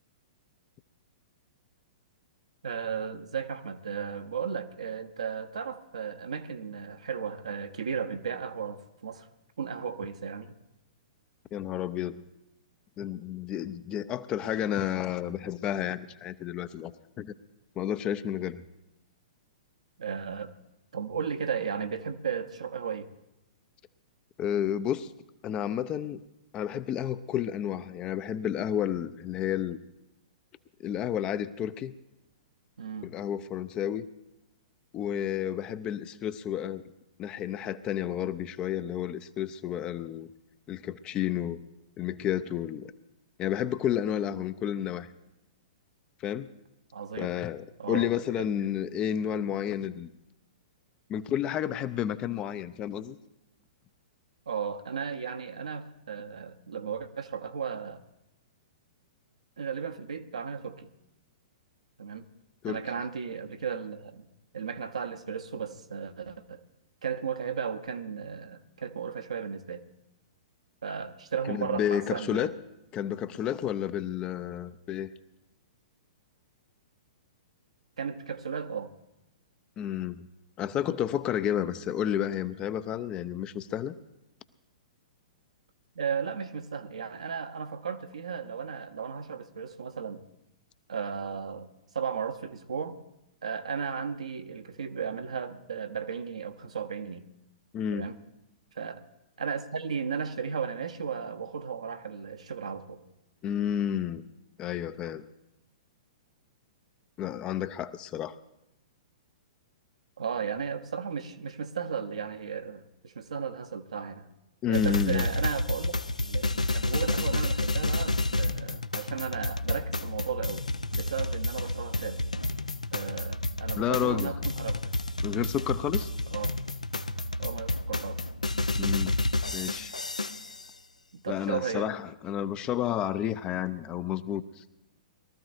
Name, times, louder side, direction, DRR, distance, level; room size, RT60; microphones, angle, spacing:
voice 1, 2.6-9.3 9.6-10.5 20.0-20.5 20.9-23.1 32.8-33.1 46.9-47.3 47.8-48.1 54.5-58.0 59.6-60.9 62.0-62.3 62.7-64.3 64.5-66.6 67.0-69.8 70.8-72.5 78.0-78.9 86.0-90.2 90.9-91.7 91.9-93.0 93.4-97.3 97.9-98.2 98.7-99.0 99.4-103.0 110.2-114.3 114.7-115.9 116.2-120.6 120.9-122.2 122.9-124.8 126.3-126.5 127.4-128.2 131.2-131.9, right 6 dB, 65° right, 6 dB, 0.9 m, -35 dB
voice 2, 11.5-12.2 13.0-16.9 17.2-17.3 17.8-18.6 24.4-25.1 25.4-26.2 26.5-29.8 30.8-31.9 33.0-34.1 34.9-36.8 37.2-40.3 40.7-41.6 42.0-42.9 43.4-45.1 46.2-46.5 47.2-50.1 51.1-53.2 62.6-62.8 71.5-72.5 72.9-75.1 79.8-80.3 80.6-84.0 97.7-98.1 103.4-104.2 104.6-105.3 107.2-108.4 114.6-115.3 123.8-124.3 125.2-126.1 128.8-129.1 129.5-129.9 131.3-134.6, left 10 dB, 25° left, 13 dB, 0.5 m, -31 dB
sound 1, 114.7-130.6, left 2 dB, 80° left, 0.5 m, -30 dB
22.0 x 13.5 x 2.6 m, 0.90 s
figure-of-eight pair, 110°, 4 cm